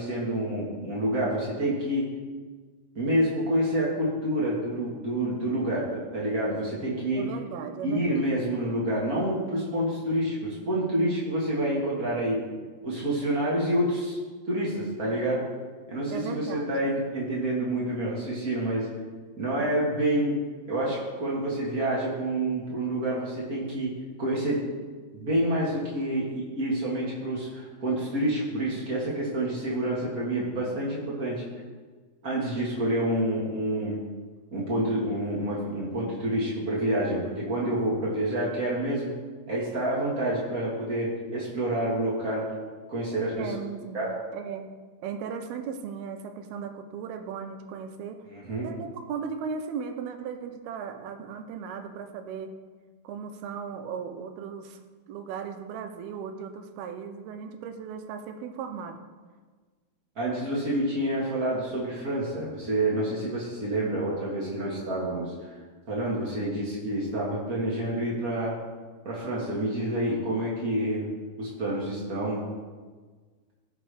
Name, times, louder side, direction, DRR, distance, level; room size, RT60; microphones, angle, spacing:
voice 1, 0.0-2.1 2.9-7.2 7.8-12.4 12.8-14.2 14.5-15.4 15.9-18.9 19.4-20.4 20.7-24.6 25.1-31.4 32.2-34.0 34.5-39.1 39.5-42.5 42.9-43.5 43.9-44.1 48.3-48.7 60.1-65.5 65.9-68.5 69.0-71.0 71.4-72.4, right 1 dB, 70° right, -5 dB, 0.8 m, -28 dB
voice 2, 7.1-8.3 16.1-16.7 43.4-44.0 44.3-44.7 45.0-48.3 48.6-52.5 53.0-54.8 55.1-59.0, right 6 dB, 85° right, 7 dB, 2.6 m, -37 dB
16.5 x 5.9 x 3.4 m, 1.4 s
omnidirectional pair, 4.4 m